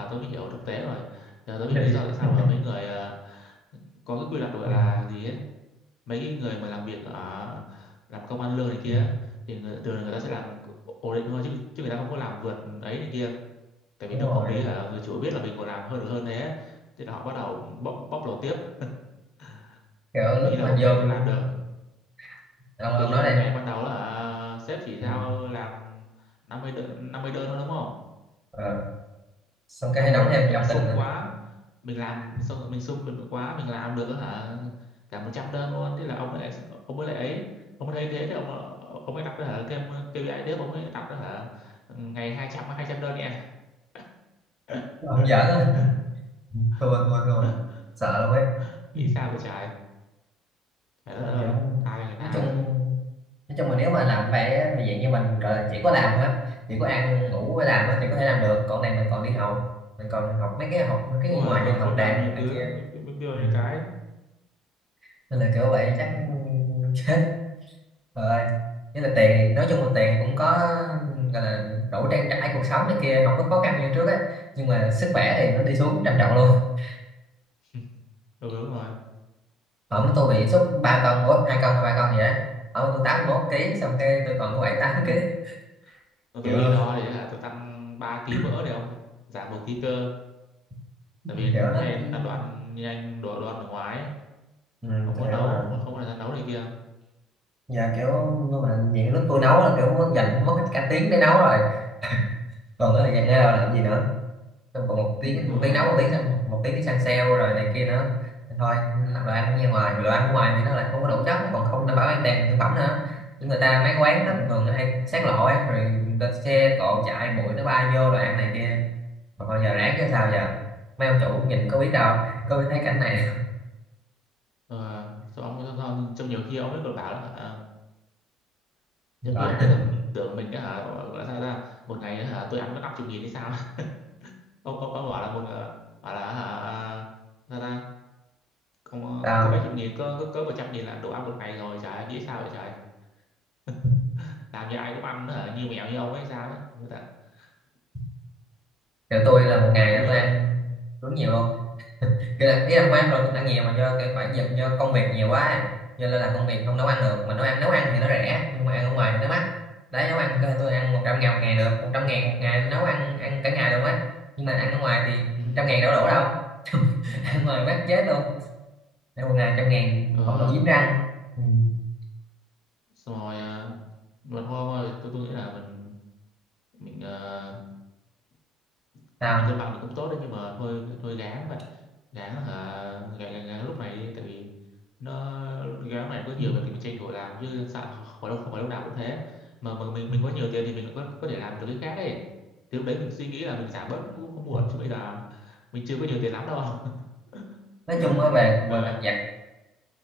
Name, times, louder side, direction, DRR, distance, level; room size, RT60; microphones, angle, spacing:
voice 1, 0.0-3.8 4.1-5.4 6.1-9.1 9.5-10.7 11.0-13.3 14.0-18.9 19.4-19.8 20.4-21.4 23.0-26.1 26.5-27.9 30.0-31.5 31.8-34.7 35.1-43.5 43.9-44.1 44.7-44.8 45.2-45.3 45.7-46.0 46.7-46.9 47.4-47.8 48.6-49.7 51.1-51.6 51.8-52.7 61.3-63.9 65.9-66.3 77.7-77.8 78.4-79.0 85.1-85.2 86.3-89.0 89.3-90.1 91.3-94.1 95.1-96.8 105.2-105.9 114.2-114.5 124.7-127.6 129.2-133.9 134.2-134.3 134.6-135.7 136.0-137.1 137.5-137.8 138.9-142.8 143.7-143.8 144.2-147.0 147.4-147.5 149.9-150.4 165.4-165.8 170.1-170.6 173.1-173.8 174.2-175.9 176.8-177.6 179.3-181.6 182.1-184.5 185.0-192.2 192.7-196.9 197.3-197.5 198.0-198.4 198.7-199.0, left 2 dB, 65° left, 3 dB, 0.5 m, -33 dB
voice 2, 14.1-14.6 20.1-21.5 22.2-22.3 22.8-23.5 25.0-25.3 28.6-28.9 29.8-31.0 45.0-45.9 46.5-47.5 48.0-48.6 48.9-49.1 51.2-51.8 52.2-52.9 53.6-56.3 56.7-59.6 60.0-62.7 63.3-63.6 65.3-67.3 68.2-68.5 68.9-77.0 79.9-82.4 82.7-85.5 86.4-86.7 88.3-88.5 91.4-92.5 94.8-95.8 97.7-102.3 102.8-104.1 104.7-118.9 119.4-120.6 121.0-123.3 129.2-129.7 139.2-139.5 149.1-150.7 151.0-151.5 152.0-155.7 156.0-159.5 159.9-164.0 164.4-166.3 166.7-168.3 169.2-171.0 171.4-171.7 179.2-179.5 186.4-186.5 190.1-190.2 194.5-194.6 197.9-199.1, equal, 15° right, -1 dB, 0.6 m, -22 dB
3.4 x 2.9 x 2.5 m, 0.99 s
cardioid pair, 145°, 0 cm